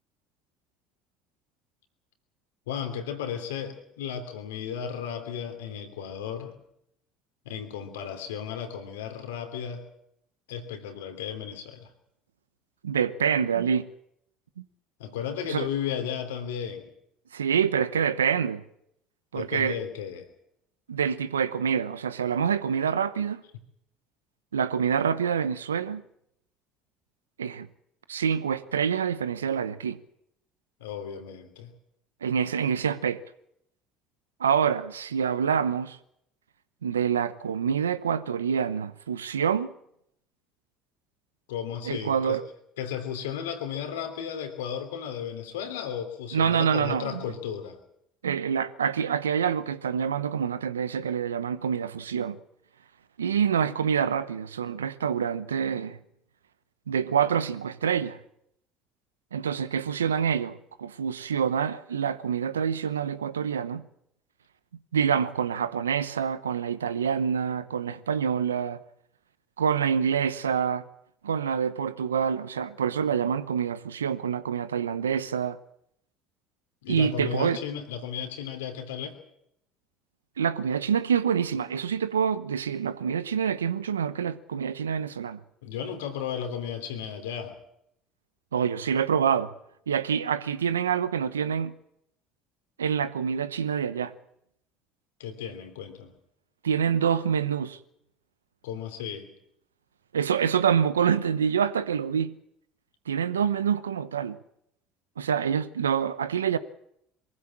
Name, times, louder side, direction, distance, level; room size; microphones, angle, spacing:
voice 1, 2.7-6.5 7.4-9.8 10.5-11.9 15.0-16.9 19.3-20.3 30.8-31.7 41.5-42.4 42.8-47.8 76.8-79.2 85.6-87.5 95.2-96.1 98.6-99.3, left 8 dB, 80° left, 3.1 m, -34 dB
voice 2, 12.8-13.9 14.6-14.7 15.5-15.7 17.3-18.6 19.3-19.8 20.9-23.4 24.5-26.0 27.4-27.7 28.1-30.0 32.2-33.2 34.4-36.0 36.8-39.7 41.9-42.4 46.3-47.2 48.2-52.4 53.2-56.0 56.9-58.2 59.3-63.9 64.9-68.8 69.6-70.8 71.2-75.6 76.9-77.6 80.4-85.4 88.5-89.5 89.9-91.7 92.8-94.1 96.6-97.8 100.1-102.3 103.1-104.4 105.2-106.6, right 7 dB, 90° right, 0.9 m, -26 dB
23.0 x 15.5 x 8.7 m
hypercardioid pair, 65°, 0 cm